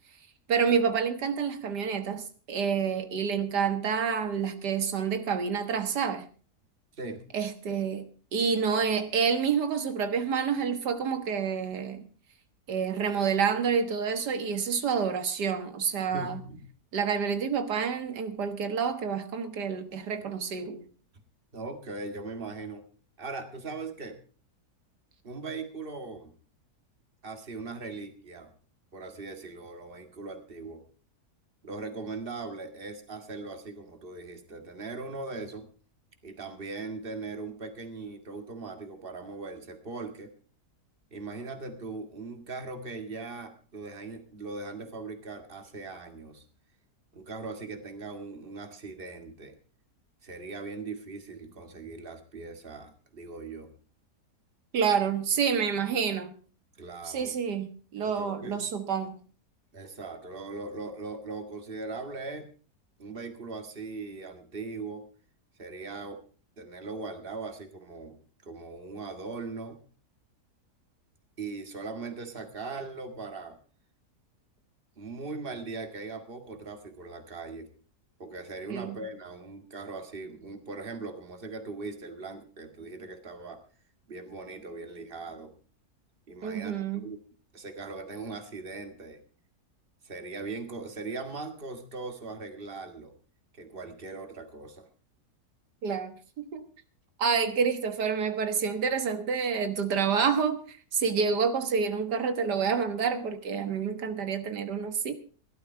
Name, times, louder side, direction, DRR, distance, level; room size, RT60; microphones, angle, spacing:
voice 1, 0.5-6.2 7.3-8.1 8.3-12.1 12.7-16.4 16.9-20.8 54.7-56.3 57.1-59.2 78.7-79.0 86.4-87.0 95.8-96.2 96.5-96.6 97.2-105.1, right 6 dB, 90° right, 8 dB, 2.0 m, -28 dB
voice 2, 16.1-16.6 21.5-22.8 23.2-24.2 25.2-26.3 27.2-28.5 28.9-30.8 31.6-35.7 36.2-40.3 41.1-46.4 47.1-49.6 50.2-53.7 56.8-57.6 58.0-58.6 59.7-62.5 63.0-65.0 65.6-66.2 66.6-68.2 68.4-69.8 71.4-73.6 75.0-77.7 78.2-83.6 84.1-85.5 86.3-87.2 87.5-89.2 90.0-93.1 93.5-94.9, right 3 dB, 35° right, 6 dB, 2.1 m, -40 dB
16.5 x 12.5 x 4.5 m, 0.39 s
omnidirectional pair, 1.7 m